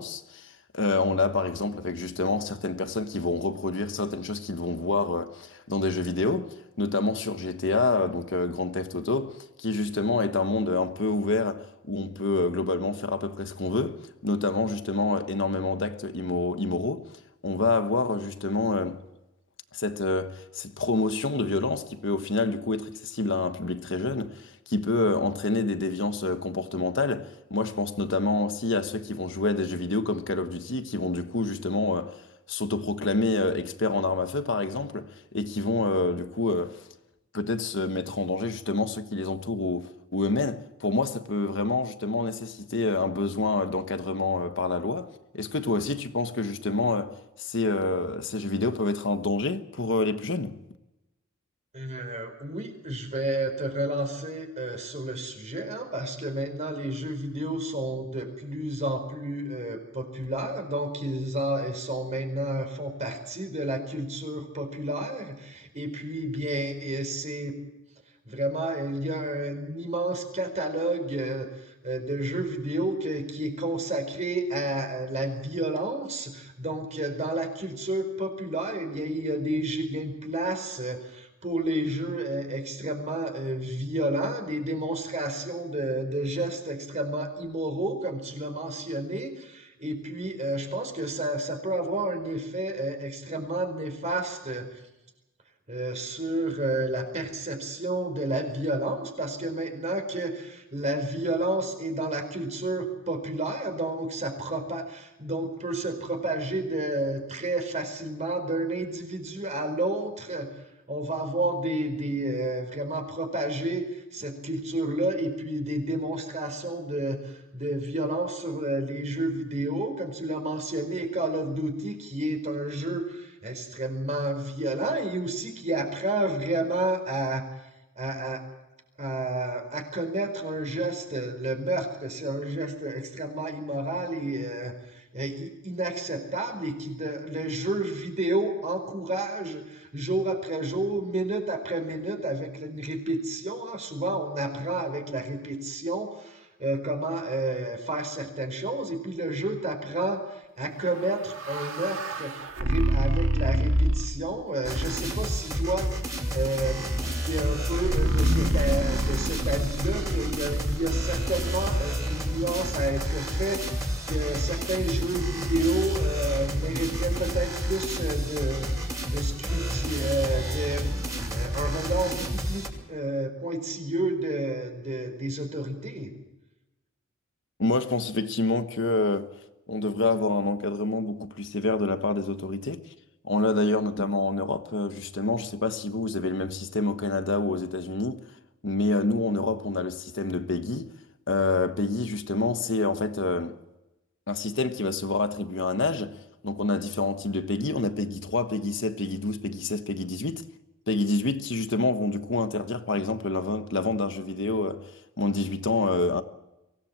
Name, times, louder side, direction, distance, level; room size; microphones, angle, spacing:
voice 1, 0.0-17.1 17.4-19.0 19.7-32.2 32.5-36.8 37.3-50.6 177.6-179.3 179.7-182.8 183.2-188.2 188.6-190.9 191.3-193.6 194.3-196.2 196.4-200.5 200.9-204.9 205.2-206.2, left 3 dB, 65° left, 1.3 m, -27 dB
voice 2, 51.7-67.6 68.3-94.7 95.7-110.5 110.9-127.5 128.0-128.5 129.0-168.7 169.1-170.9 171.3-176.1, right 1 dB, 35° right, 4.7 m, -30 dB
sound 1, 150.9-154.3 154.7-155.3 157.8-161.9, right 1 dB, 75° right, 2.1 m, -27 dB
sound 2, 154.6-172.7, equal, 15° right, 5.2 m, -30 dB
24.0 x 17.5 x 7.5 m
head